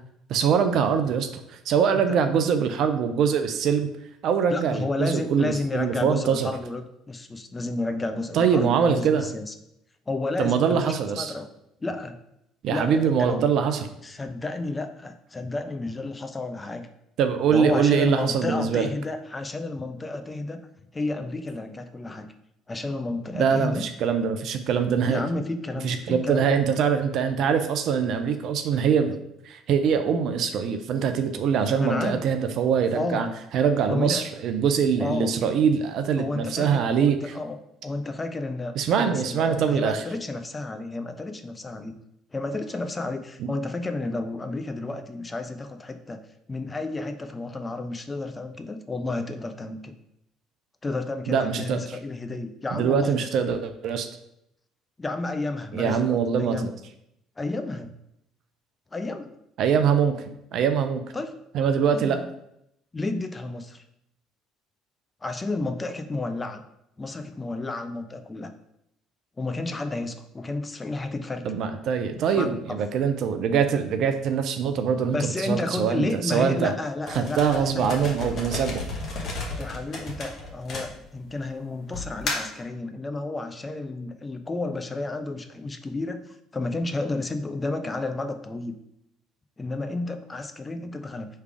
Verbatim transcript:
بس هو رجع ارض يا اسطى، سواء رجع جزء بالحرب وجزء بالسلم او لا، رجع ما هو الجزء لازم كله لازم يرجع بفوات جزء تصل. بالحرب ورجع- بص بص لازم يرجع جزء طيب بالحرب وعملت وجزء كده؟ بالسياسه. هو طب ما لازم، ده اللي مفيش حصل حاجه اسمها بس تراجع. لا يا لا حبيبي، ما هو ده كانوا، اللي حصل. صدقني لا صدقني مش ده اللي حصل ولا حاجه. طب ده قول لي هو قول لي عشان ايه اللي حصل المنطقه بالنسبه تهدى، لك؟ عشان المنطقه تهدى، هي امريكا اللي رجعت كل حاجه عشان المنطقه لا لا، تهدى. مفيش الكلام ده، مفيش الكلام ده يا نهائي. عم في الكلام مفيش ده، في الكلام ده الكلام نهائي. ده. انت تعرف انت انت عارف اصلا ان امريكا اصلا هي هي هي ام اسرائيل، فانت هتيجي تقول لي عشان انا المنطقه عارف. تهدى فهو هيرجع اه هيرجع ومن لمصر الجزء اللي اللي اه اسرائيل قتلت هو انت نفسها فاكر هو عليه. انت اه هو انت فاكر ان اسمعني بص اسمعني طب هي ما للاخر. قتلتش نفسها عليه، هي ما قتلتش نفسها عليه هي ما قتلتش نفسها عليه. هو انت فاكر ان لو امريكا دلوقتي مش عايزه تاخد حته من اي حته في الوطن العربي مش تقدر تعمل كده؟ والله تقدر تعمل كده، تقدر تعمل كده، لا مش تديها هتقدر لاسرائيل هديه. يا عم دلوقتي، والله مش تقدر. هتقدر يا اسطى. يا عم ايامها يا بلاش عم دلوقتي، والله ما ايامها هتقدر. ايامها ايامها ايامها ممكن ايامها ممكن طيب انما دلوقتي لا. ليه اديتها لمصر؟ عشان المنطقه كانت مولعه، مصر كانت مولعه المنطقه كلها وما كانش حد هيسكت، وكانت اسرائيل طب هتتفركش. ما طيب طيب يبقى عفوا. كده انت رجعت رجعت لنفس النقطه برضه اللي انت بس انت اتصرت، خد سواء ليه انت ما سواء هي انت لا لا خدتها لا غصب لا عنهم او بمزاجهم. يا حبيبي انت، هو يمكن هي منتصر عليك عسكريا، انما هو عشان ال- القوه البشريه عنده مش مش كبيره، فما كانش هيقدر يسد قدامك على المدى الطويل. انما انت عسكريا انت اتغلبت.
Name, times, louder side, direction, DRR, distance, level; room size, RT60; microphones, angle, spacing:
voice 1, 0.3-3.9 4.2-6.5 8.3-9.3 10.4-11.3 12.6-13.9 17.2-18.9 23.3-25.3 25.8-29.1 29.4-33.3 33.5-37.4 38.8-40.0 51.3-52.0 52.7-54.1 55.7-56.7 59.6-60.2 60.5-61.0 61.5-62.2 71.4-76.7 77.1-78.8, right 7 dB, 55° right, 8 dB, 0.4 m, -23 dB
voice 2, 4.5-8.7 9.0-9.5 10.1-10.8 11.2-11.5 11.8-12.2 12.7-13.4 14.0-16.9 17.5-22.3 22.7-23.9 25.1-26.8 31.8-32.2 32.9-33.3 33.9-34.3 35.0-35.4 36.2-42.0 42.3-46.2 46.5-49.9 50.8-53.3 55.0-56.7 57.4-57.9 58.9-59.3 61.1-61.3 61.9-62.2 62.9-63.8 65.2-66.6 67.0-68.5 69.4-71.4 72.3-72.8 75.1-77.9 79.6-88.8 89.6-91.3, left 2 dB, 20° left, 7 dB, 0.5 m, -31 dB
sound 1, 77.1-81.4 81.9-82.6, left 2 dB, 45° left, 1.2 m, -33 dB
3.3 x 3.3 x 4.8 m, 0.79 s
figure-of-eight pair, 55°, 0 cm